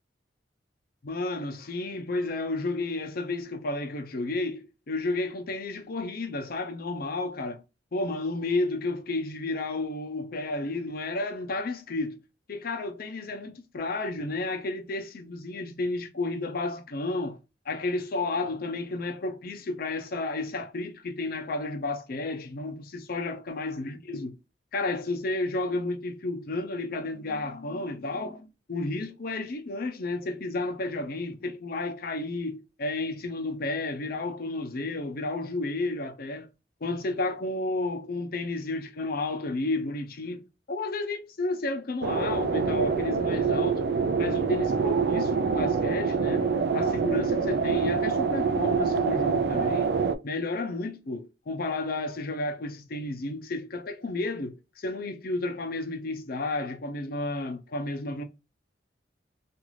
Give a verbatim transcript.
Mano, sim, pois é, eu joguei, essa vez que eu falei que eu te joguei, eu joguei com tênis de corrida, sabe? Normal, cara. Pô, mano, o medo que eu fiquei de virar o, o pé ali não era, não tava escrito. Porque, cara, o tênis é muito frágil, né? Aquele tecidozinho de tênis de corrida basicão, aquele solado também que não é propício para essa esse atrito que tem na quadra de basquete, não por si só já fica mais liso. Cara, se você joga muito infiltrando ali para dentro do garrafão e tal, o risco é gigante, né? De você pisar no pé de alguém, ter que pular e cair é, em cima do pé, virar o tornozelo, virar o joelho até. Quando você tá com, com um tênisinho de cano alto ali, bonitinho, ou às vezes nem precisa ser um cano alto e tal, aqueles mais altos, mas um tênis propício no basquete, né? A segurança que você tem, e até sua performance no jogo também, melhora muito, pô, comparado a você jogar com esses tênisinhos que você fica até com medo, que você não infiltra com a mesma intensidade, com a mesma, com a mesma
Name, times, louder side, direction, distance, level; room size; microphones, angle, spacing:
voice 1, 1.0-7.6 7.9-12.2 12.5-17.4 17.7-24.3 24.7-36.5 36.8-43.8 44.2-46.4 46.7-49.9 50.2-58.2, left 2 dB, 55° left, 0.6 m, -32 dB
sound 1, 42.0-50.2, right 5 dB, 60° right, 0.3 m, -25 dB
3.1 x 2.5 x 2.4 m
head